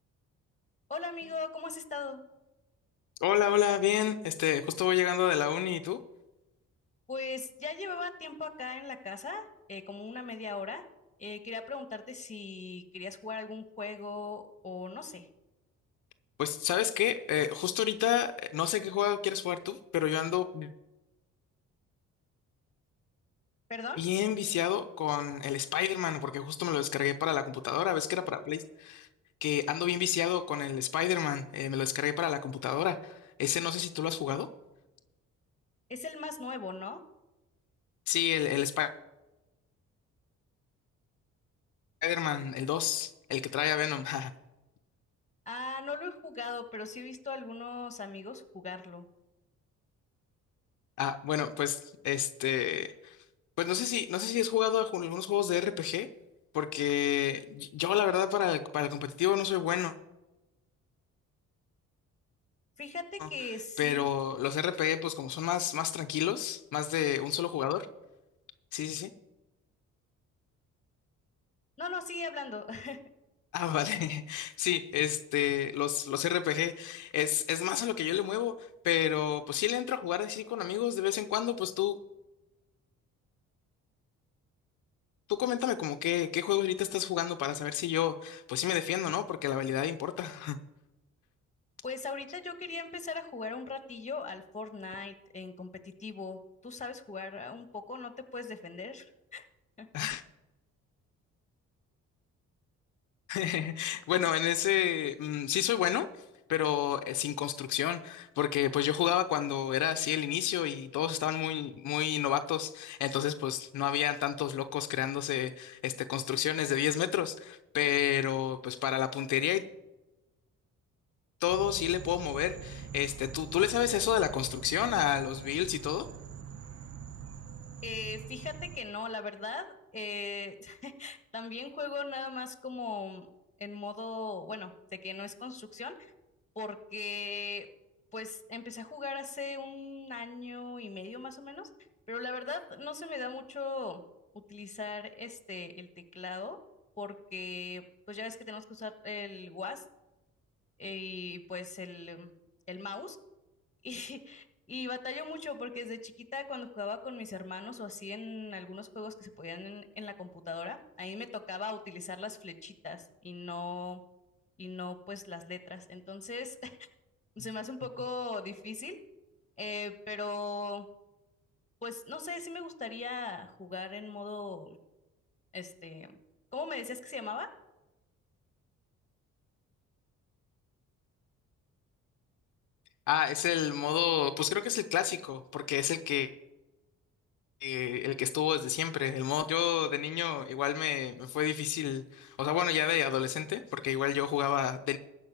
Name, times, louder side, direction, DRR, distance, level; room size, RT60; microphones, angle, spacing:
voice 1, 0.9-2.2 7.1-9.4 9.7-10.8 11.2-15.3 23.7-24.0 35.9-37.0 45.4-49.0 62.8-64.1 71.8-73.0 91.8-99.4 99.8-99.9 127.8-133.3 133.6-136.1 136.5-137.7 138.1-141.7 142.1-144.0 144.5-146.6 147.0-149.8 150.8-152.3 152.7-153.2 153.8-164.0 164.6-166.8 167.4-169.0 169.6-170.9 171.8-174.8 175.5-176.1 176.5-177.5, left 4 dB, 25° left, 9 dB, 1.5 m, -39 dB
voice 2, 3.2-6.0 16.4-20.7 24.0-29.1 29.4-34.5 38.1-38.9 42.0-44.3 51.0-53.2 53.6-56.1 56.5-59.9 63.2-63.3 63.8-67.9 68.7-69.1 73.5-78.5 78.8-82.0 85.3-90.6 99.9-100.2 103.3-106.1 106.5-119.6 121.4-126.1 183.1-186.3 187.6-195.0, left 11 dB, 75° left, 8 dB, 0.7 m, -30 dB
sound 1, 121.5-128.8, right 7 dB, 50° right, 0.8 m, -44 dB
14.0 x 5.1 x 8.2 m, 1.0 s
cardioid pair, 90°, 30 cm